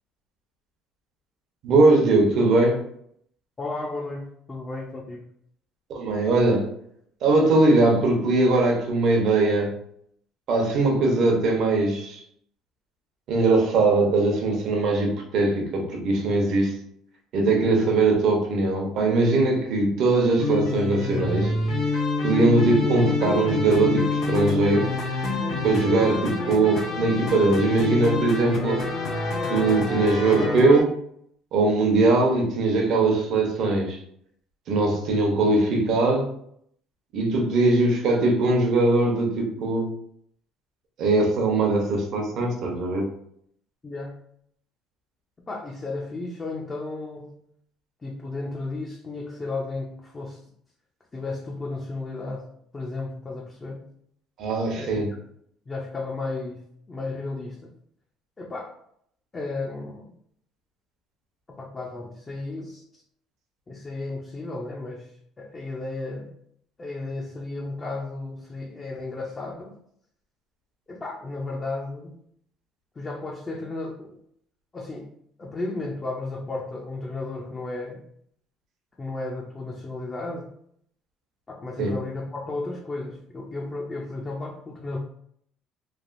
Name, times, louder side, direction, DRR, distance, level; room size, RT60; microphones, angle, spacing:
voice 1, 1.6-2.8 5.9-6.7 7.2-9.8 10.5-12.2 13.3-16.7 17.3-21.5 22.2-24.9 25.6-28.8 29.5-31.0 31.5-34.0 34.7-36.3 37.1-39.9 41.0-43.0 54.4-55.1 81.8-81.9, right 2 dB, 60° right, 1 dB, 0.9 m, -21 dB
voice 2, 3.6-5.3 43.8-44.2 45.5-47.3 48.0-50.4 51.1-52.5 52.7-53.9 54.8-55.0 55.7-56.6 56.9-57.7 58.4-58.7 59.3-60.1 61.5-63.0 63.7-66.3 66.8-69.7 70.9-72.2 72.9-74.2 74.7-75.1 75.4-78.0 79.0-80.5 81.5-85.0, left 2 dB, 20° left, -3 dB, 0.5 m, -34 dB
sound 1, 20.4-30.8, left 3 dB, 55° left, 0.8 m, -27 dB
3.3 x 2.4 x 2.5 m, 0.68 s
cardioid pair, 115°, 0 cm